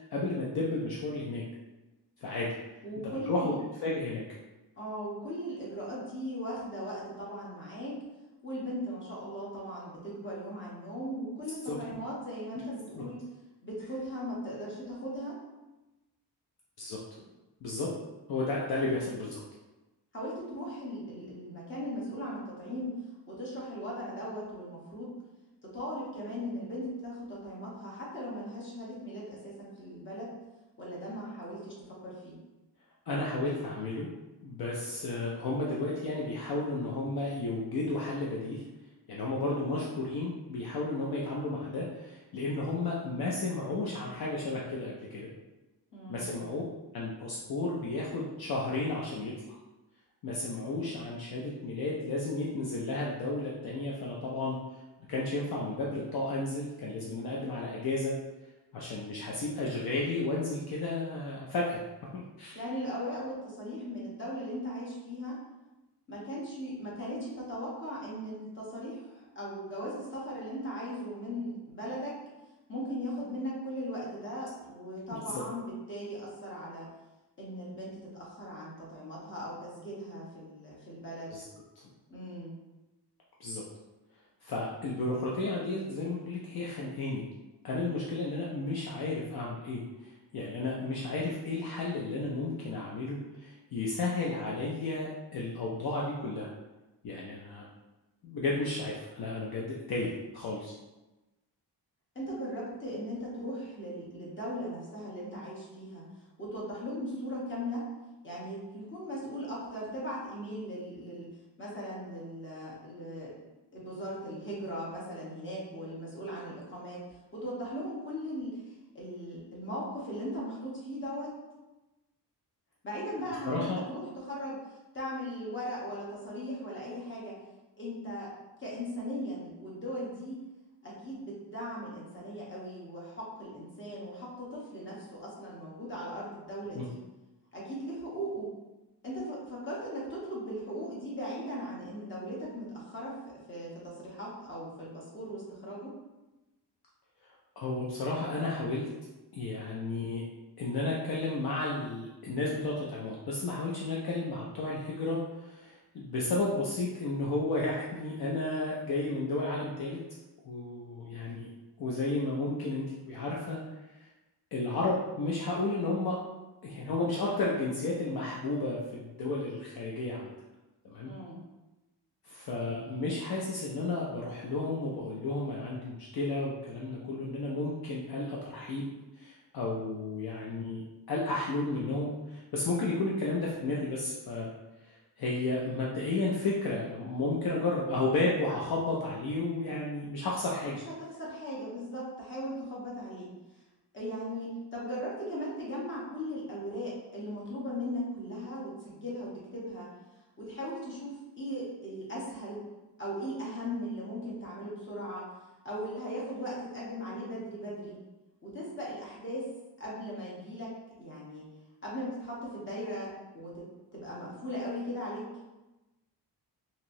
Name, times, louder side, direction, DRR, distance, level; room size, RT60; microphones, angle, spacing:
voice 1, 0.1-1.4 2.2-2.6 3.0-3.5 3.8-4.2 11.6-11.8 13.0-13.1 16.8-17.0 17.6-17.9 18.3-19.4 33.1-34.1 34.4-38.6 39.1-45.3 46.1-46.6 46.9-49.6 50.2-54.6 55.1-58.1 58.7-61.8 62.1-62.6 75.1-75.4 81.3-81.4 83.4-83.6 84.4-87.2 87.6-96.5 97.0-97.7 98.2-100.7 123.5-123.8 136.7-136.9 147.6-148.9 149.3-150.2 150.6-160.0 160.4-161.5 161.8-163.6 164.5-166.1 166.6-170.3 170.8-171.1 172.2-178.9 179.2-180.8 181.1-184.5 184.8-190.8, left 2 dB, 60° left, -4 dB, 0.5 m, -33 dB
voice 2, 2.8-3.6 4.8-8.0 8.4-13.2 13.6-15.4 20.1-22.9 23.3-25.2 25.7-30.3 30.8-31.7 32.0-32.4 45.9-46.4 62.5-65.4 66.1-72.2 72.7-76.9 77.4-81.3 82.1-82.6 102.1-106.0 106.4-107.8 108.2-111.3 111.6-113.3 113.7-117.0 117.3-121.3 122.8-127.3 127.8-128.3 128.6-130.4 130.8-137.0 137.5-138.5 139.0-145.9 171.0-171.4 190.8-193.3 193.9-199.9 200.4-202.6 203.0-205.3 205.6-208.0 208.4-209.5 209.8-210.7 211.0-211.4 211.8-215.3, equal, 30° left, -5 dB, 0.9 m, -38 dB
2.9 x 2.8 x 2.6 m, 1.0 s
wide cardioid pair, 155°, 41 cm